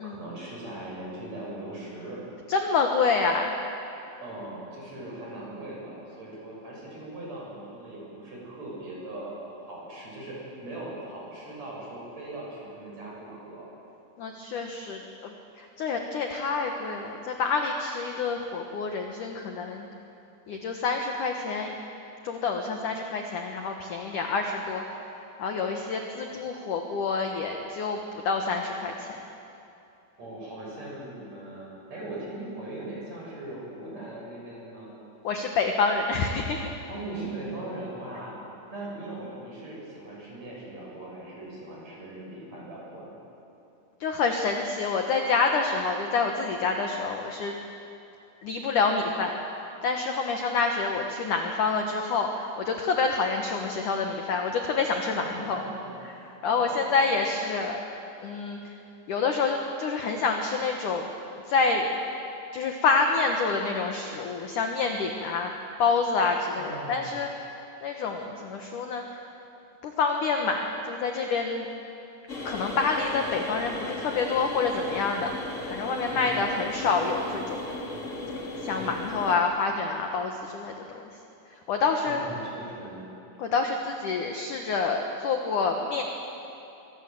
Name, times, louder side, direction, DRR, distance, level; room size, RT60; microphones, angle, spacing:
voice 1, 0.0-2.2 4.2-13.7 30.2-34.9 36.9-38.3 38.7-43.1 55.2-56.0 56.5-56.8 66.5-67.1 76.1-76.4 78.7-78.9 82.0-83.0, right 1 dB, 35° right, -4 dB, 8.2 m, -39 dB
voice 2, 2.5-3.5 14.2-19.9 20.5-21.8 22.2-24.8 25.4-29.2 35.2-36.7 44.0-47.5 48.4-49.3 49.8-55.6 56.1-57.8 58.2-58.8 59.1-61.1 61.5-61.9 62.5-65.5 65.8-67.3 67.8-69.0 69.8-71.6 72.5-75.3 75.7-77.6 78.6-81.0 81.5-82.2 83.4-86.0, left 4 dB, 70° left, 3 dB, 1.9 m, -27 dB
sound 1, 72.3-79.4, left 2 dB, 30° left, 1.3 m, -36 dB
25.5 x 25.0 x 7.8 m, 2.8 s
omnidirectional pair, 5.7 m